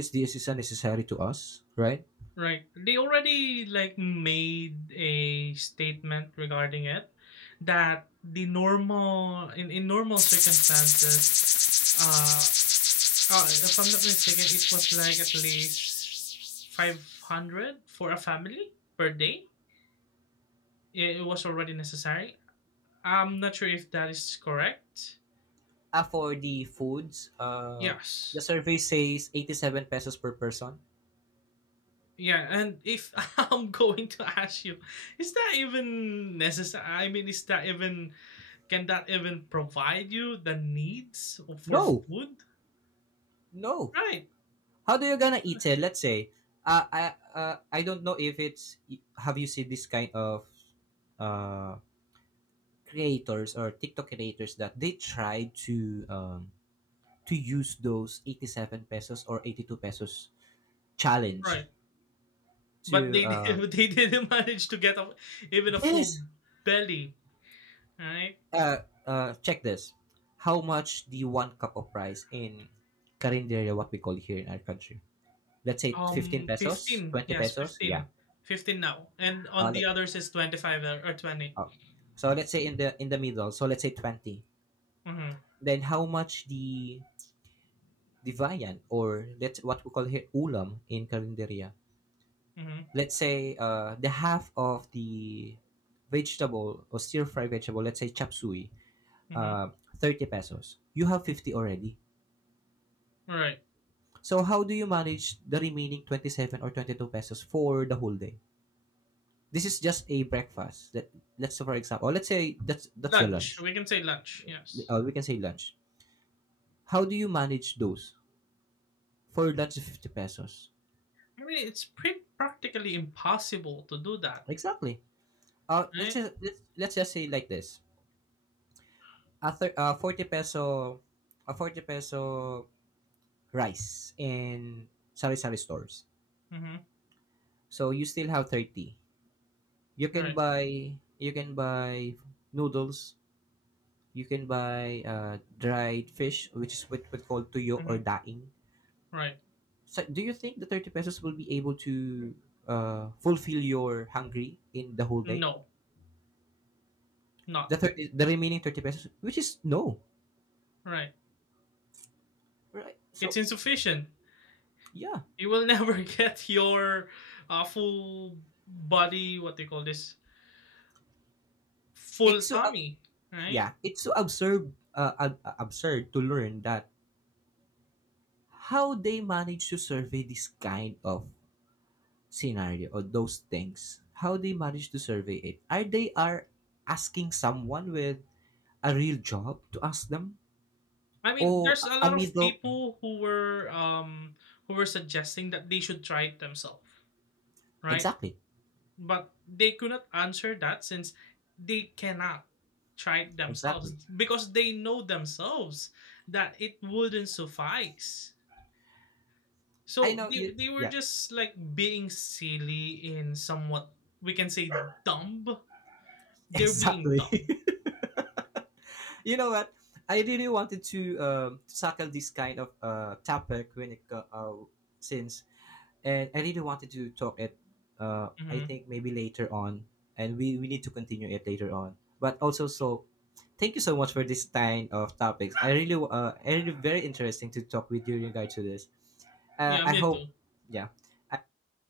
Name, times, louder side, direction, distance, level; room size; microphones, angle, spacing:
voice 1, 0.0-2.0 25.9-27.9 28.3-30.8 41.7-42.0 43.5-43.9 44.9-46.2 46.6-50.4 51.2-51.8 52.9-53.7 54.1-56.5 57.3-60.3 61.0-61.6 62.8-63.6 65.8-66.2 68.5-69.9 70.4-72.7 73.2-74.9 75.6-78.0 79.6-79.8 81.6-81.7 82.2-84.4 85.6-87.0 88.2-91.7 92.9-95.5 96.1-98.7 99.3-99.7 100.0-101.9 104.2-108.3 109.5-111.0 111.4-113.4 114.7-115.7 116.9-118.1 119.3-120.7 124.5-125.0 125.7-126.5 126.8-127.8 129.4-131.0 131.5-132.6 133.5-134.9 135.2-136.0 137.7-138.9 140.0-142.1 142.5-143.1 144.1-148.5 149.9-152.3 152.7-155.4 157.7-160.0 162.7-162.9 163.2-163.3 164.9-165.2 172.4-172.7 173.5-176.8 178.5-181.3 182.3-186.4 186.9-188.2 188.8-190.4 191.4-191.7 192.0-192.5 197.9-198.1 203.6-203.9 210.0-210.5 210.8-210.9 214.7-214.9 216.1-216.2 216.5-219.7 220.1-224.7 225.0-227.5 228.0-229.8 230.2-231.9 232.2-233.0 233.6-238.8 239.6-240.2 240.7-240.9 241.3-241.4, right 2 dB, 20° right, 0.4 m, -31 dB
voice 2, 2.4-12.5 13.3-16.4 16.7-18.7 19.0-19.4 20.9-22.3 23.0-25.1 27.8-28.4 32.2-41.8 42.1-42.2 43.9-44.2 61.4-61.6 62.9-66.2 66.7-67.1 67.5-68.3 75.9-77.5 77.8-78.0 78.5-81.5 85.0-85.4 92.6-92.9 99.3-99.6 103.3-103.6 113.1-114.9 121.4-124.4 125.9-126.1 129.0-129.1 136.5-136.8 140.1-140.3 147.8-148.0 149.1-149.3 155.2-155.6 157.5-157.7 160.8-161.1 163.2-164.1 165.4-170.1 172.0-172.9 173.3-173.6 191.2-194.3 194.7-196.7 197.8-198.0 199.0-201.1 201.6-202.4 203.0-208.3 209.9-213.9 214.2-215.6 216.5-217.1 228.4-228.7 239.7-240.3, left 4 dB, 75° left, 0.9 m, -30 dB
sound 1, 10.2-16.9, left 13 dB, 50° left, 0.4 m, -24 dB
3.8 x 3.1 x 3.6 m
head